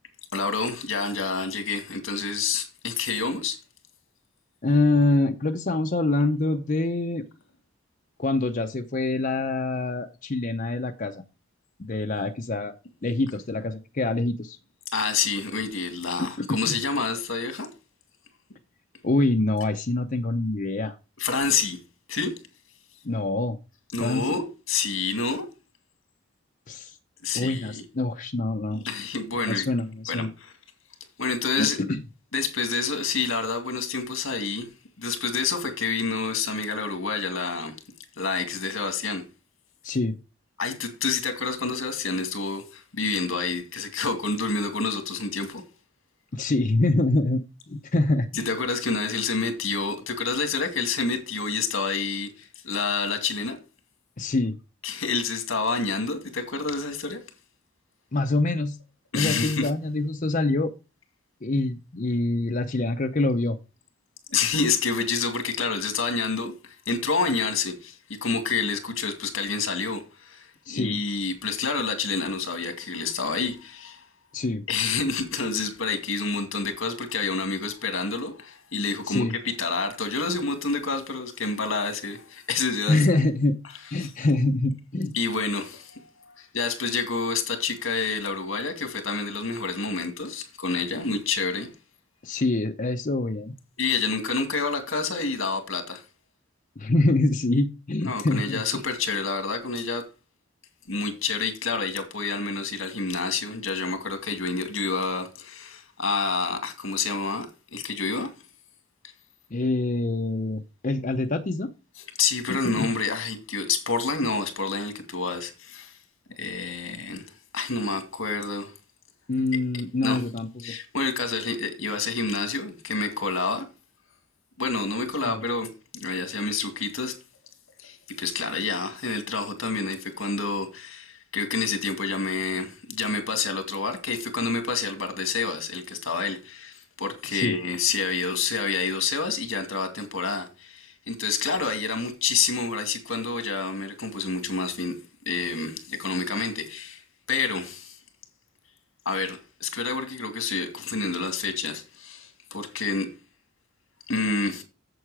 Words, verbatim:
Hola, bro, ya, ya llegué. Entonces, ¿en qué íbamos? Eh, creo que estábamos hablando de cuando ya se fue la chilena de la casa, de la que está lejitos, de la casa que queda lejitos. Ah, sí, uy, de la... ¿Cómo se llama esta vieja? Uy, no, ahí sí no tengo ni idea. Franci, ¿sí? No, Franci. No, sí, no, Uy, no, sí. no, no, no, Bueno, me suena, me bueno, suena. bueno, entonces, después de eso, sí, la verdad, buenos tiempos ahí. Después de eso fue que vino esta amiga la uruguaya, la, la ex de Sebastián. Sí, Ay, ¿tú, tú sí te acuerdas cuando Sebastián estuvo viviendo ahí, que se quedó con, durmiendo con nosotros un tiempo? sí. ¿Sí te acuerdas que una vez él se metió? ¿Te acuerdas la historia que él se metió y estaba ahí la, la chilena? Sí, Que él se estaba bañando, ¿sí te acuerdas de esa historia? más o menos. O sea, que estaba bañando y justo salió y, y la chilena creo que lo vio. Sí, es que fue chistoso porque claro, él se estaba bañando, entró a bañarse y como que él escuchó después que alguien salió. Sí, Y pues claro, la chilena no sabía que él estaba ahí. sí, Entonces por ahí que hizo un montón de cosas porque había un amigo esperándolo y le dijo como que sí. pitara harto. Yo no sé un montón de cosas, pero es que embalada ese, ese Sebastián. Y bueno, ya después llegó esta chica de la Uruguaya que fue también de los mejores momentos con ella, muy chévere. Sí, eso bien. Y ella nunca, nunca iba a la casa y daba plata. Sí. No, con ella súper chévere, la verdad, con ella muy chévere y claro, ella podía al menos ir al gimnasio. Ya yo me acuerdo que yo, yo iba a... ¿Cómo se llamaba? ¿El que yo iba? Eh, el, al de Tatis, ¿no? Sí, pero el nombre, ay, tío, Sportline, no, Sportline el que tú vas. Eh, ay, no me acuerdo. Mm, no, No. yo tampoco. Bueno, el caso es que iba a ese gimnasio que me colaba. Bueno, no me colaba, Sí. pero ya hacía mis truquitos. Y pues claro, ya en el trabajo también, ahí fue cuando, creo que en ese tiempo ya me, ya me pasé al otro bar, que ahí fue cuando me pasé al bar de Sebas, el que estaba él, Sí. porque se había ido, se había ido Sebas y ya entraba temporada. Entonces claro, ahí era muchísimo mejor, así cuando ya me recompuse mucho más fin, eh, económicamente. Pero, a ver, espera porque creo que estoy confundiendo las fechas, porque... mm,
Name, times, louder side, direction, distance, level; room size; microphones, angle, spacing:
voice 1, 0.3-3.6 14.9-17.7 21.2-21.8 22.1-22.3 23.9-25.5 27.2-27.8 28.7-29.6 30.1-30.3 31.2-31.8 32.3-34.7 35.0-37.7 38.2-39.2 40.6-45.6 48.3-53.6 54.8-57.2 59.1-59.7 64.3-66.5 66.9-74.0 74.7-83.2 84.0-84.1 85.1-91.7 93.8-96.0 98.0-100.0 100.9-108.3 112.0-115.9 116.4-117.3 117.5-118.7 120.0-120.3 120.6-123.7 124.6-125.7 126.0-127.2 127.8-144.9 145.3-148.0 149.1-153.1 154.1-154.6, left 4 dB, 75° left, 2.1 m, -28 dB
voice 2, 4.6-7.2 8.2-11.2 11.8-12.7 13.0-14.6 16.2-16.8 19.0-21.0 23.0-23.6 24.0-24.4 26.7-27.0 27.3-28.8 29.5-30.3 31.6-32.0 39.8-40.2 46.3-48.5 54.2-54.6 58.1-58.8 59.2-60.7 61.4-63.6 70.7-71.0 74.3-74.7 79.0-79.3 82.9-83.6 83.9-85.1 92.2-93.5 96.8-98.8 109.5-111.7 112.5-112.9 119.3-120.7 125.3-125.4 137.3-137.6, left 2 dB, 40° left, 0.7 m, -25 dB
7.9 x 7.5 x 4.8 m
head